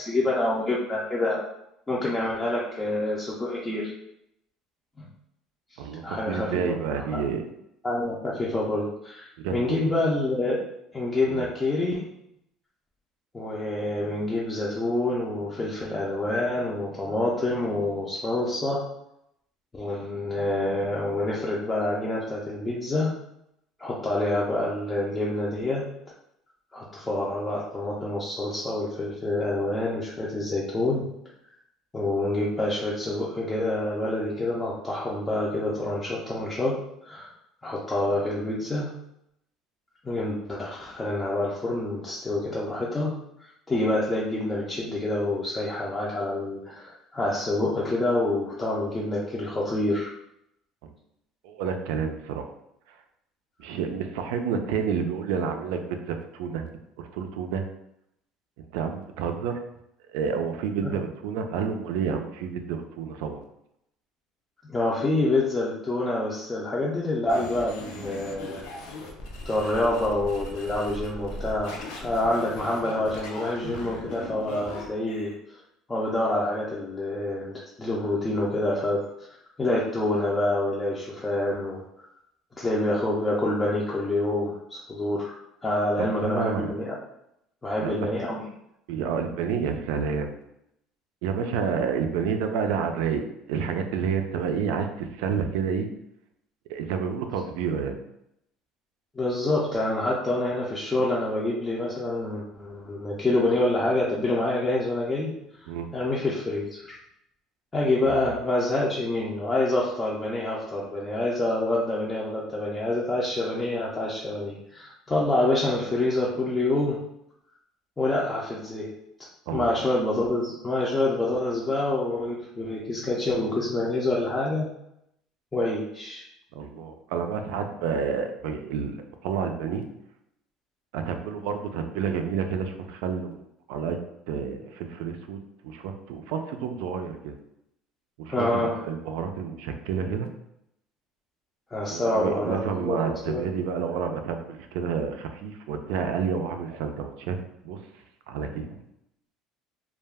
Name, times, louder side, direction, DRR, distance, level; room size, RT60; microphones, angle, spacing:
voice 1, 0.0-1.4 1.9-3.9 5.0-5.1 5.7-7.2 7.8-10.6 10.9-12.0 13.3-18.8 19.7-23.1 23.8-25.8 26.7-31.1 31.9-36.8 37.0-37.3 37.6-38.9 40.0-43.1 43.7-50.1 60.8-60.9 64.6-68.6 69.5-75.6 75.9-79.0 79.6-82.1 82.6-87.0 87.6-88.5 99.2-105.3 105.6-107.0 107.7-117.0 118.0-118.9 119.5-124.7 125.5-126.2 138.3-138.8 141.7-143.4, left 2 dB, 15° left, -5 dB, 0.4 m, -27 dB
voice 2, 5.8-7.4 9.4-9.9 11.3-11.4 50.8-50.9 51.4-52.5 52.9-53.0 53.6-56.6 57.0-57.6 58.7-59.6 60.1-63.4 86.0-86.7 87.8-88.1 88.9-90.4 91.2-95.9 96.7-98.0 105.7-105.9 108.0-108.3 119.5-119.8 126.6-129.8 130.9-133.4 133.7-134.0 134.3-137.4 138.2-140.3 141.9-147.4 147.6-147.8 148.3-148.8, right 6 dB, 90° right, 6 dB, 0.3 m, -29 dB
sound 1, 67.3-75.3, left 2 dB, 75° left, 0.5 m, -39 dB
2.3 x 2.2 x 3.3 m, 0.79 s
cardioid pair, 145°, 0 cm